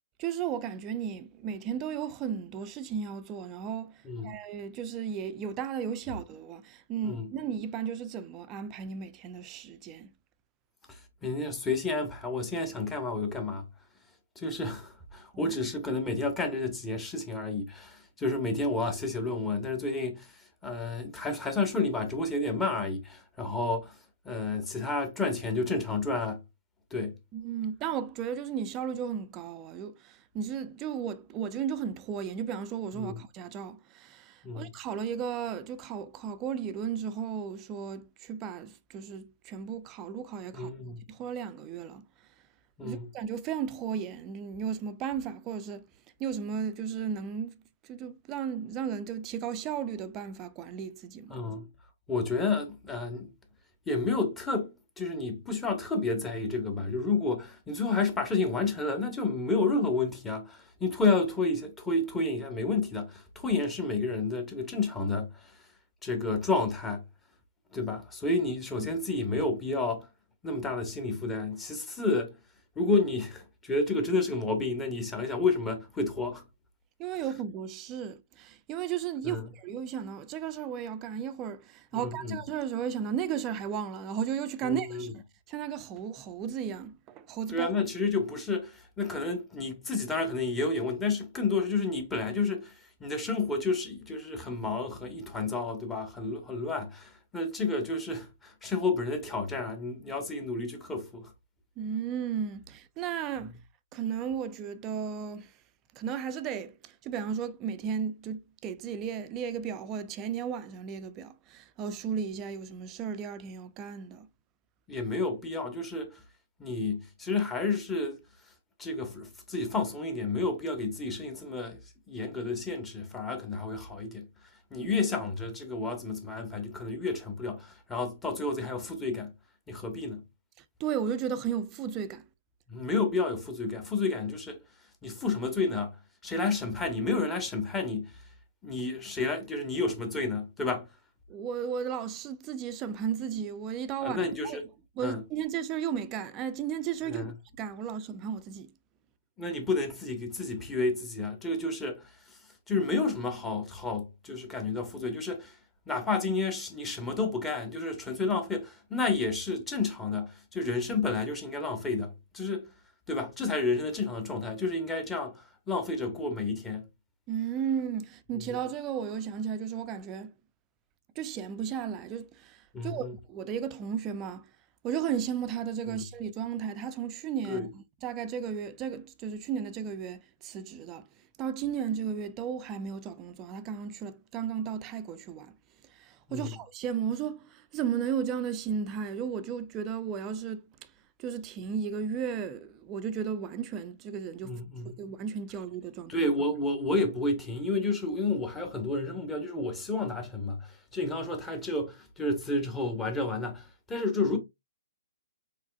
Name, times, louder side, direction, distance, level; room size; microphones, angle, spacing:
voice 1, 0.2-10.1 15.3-15.5 27.3-40.7 41.1-42.0 42.8-45.9 46.2-47.6 47.8-51.4 68.8-68.9 77.0-87.7 101.8-103.5 103.9-105.5 106.0-114.3 124.8-124.9 130.8-132.3 141.3-144.6 145.0-147.3 147.6-148.7 167.3-170.3 171.2-174.5 174.8-181.1 181.4-185.6 185.9-190.7 191.2-194.6 195.0-196.2, right 8 dB, 25° right, 0.5 m, -34 dB
voice 2, 10.9-13.7 14.4-24.0 24.2-26.4 26.9-27.1 32.9-33.2 34.4-34.7 40.5-41.0 42.8-43.1 51.3-51.7 52.1-53.3 53.9-65.6 66.0-67.0 67.7-70.1 70.4-72.3 72.8-76.4 79.2-79.4 81.9-82.4 84.6-85.1 87.5-101.3 114.9-116.2 116.6-118.2 118.8-121.8 122.1-124.3 124.7-129.3 129.7-130.2 132.7-134.6 135.0-135.9 136.2-138.1 138.6-140.9 144.0-144.6 145.0-145.2 147.1-147.3 149.4-152.4 152.7-155.6 155.9-162.7 163.1-166.9 172.7-173.1 175.9-176.0 177.5-177.7 186.3-186.5 194.4-195.0 196.1-204.4, left 3 dB, 10° left, 1.1 m, -31 dB
4.8 x 3.7 x 2.3 m
figure-of-eight pair, 125°, 0 cm